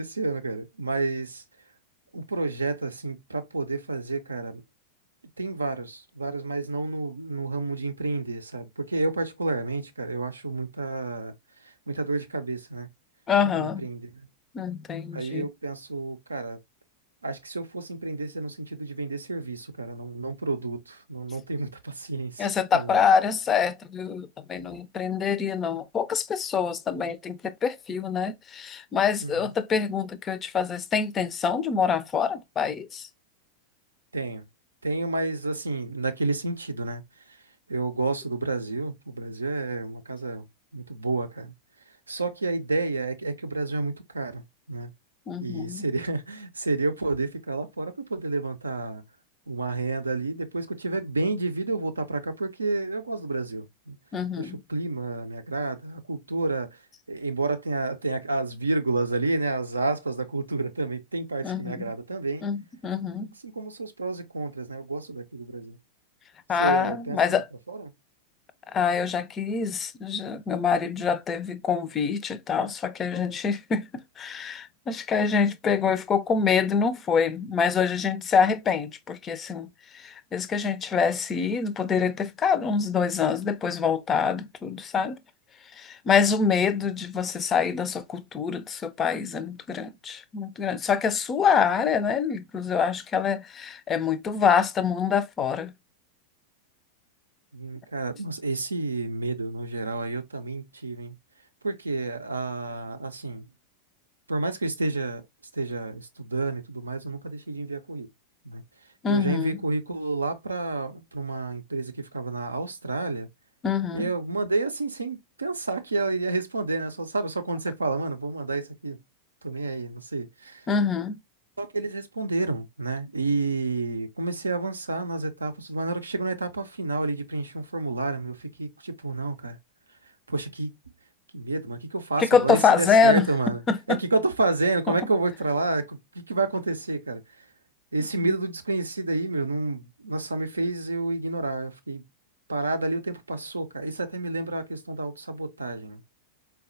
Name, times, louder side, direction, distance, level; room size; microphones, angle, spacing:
voice 1, 0.0-1.4 2.1-4.6 5.4-11.3 11.9-12.9 13.5-14.0 15.1-16.6 17.2-22.9 29.2-29.5 34.1-34.4 34.8-37.0 37.7-40.4 40.7-41.5 42.1-44.4 44.7-44.9 45.4-49.0 49.5-53.9 54.4-56.7 57.1-62.5 63.2-65.8 66.6-67.4 67.7-67.9 97.5-101.1 101.6-103.4 104.3-105.2 105.6-108.1 108.5-108.6 109.1-113.3 113.9-119.0 119.4-120.6 121.6-129.6 130.3-130.7 131.3-133.6 133.9-137.2 137.9-142.0 142.5-146.0, right 3 dB, 80° right, 0.4 m, -30 dB
voice 2, 13.3-13.9 14.5-15.5 22.4-33.1 45.3-45.8 54.1-54.6 61.4-61.9 62.4-63.3 66.5-67.5 68.7-73.9 74.2-85.2 85.8-95.7 109.0-109.6 113.6-114.1 120.7-121.2 132.2-133.3 133.7-134.0 134.9-135.0 138.2-138.3, left 6 dB, 25° left, 0.4 m, -25 dB
4.1 x 2.3 x 2.5 m
figure-of-eight pair, 90°, 0 cm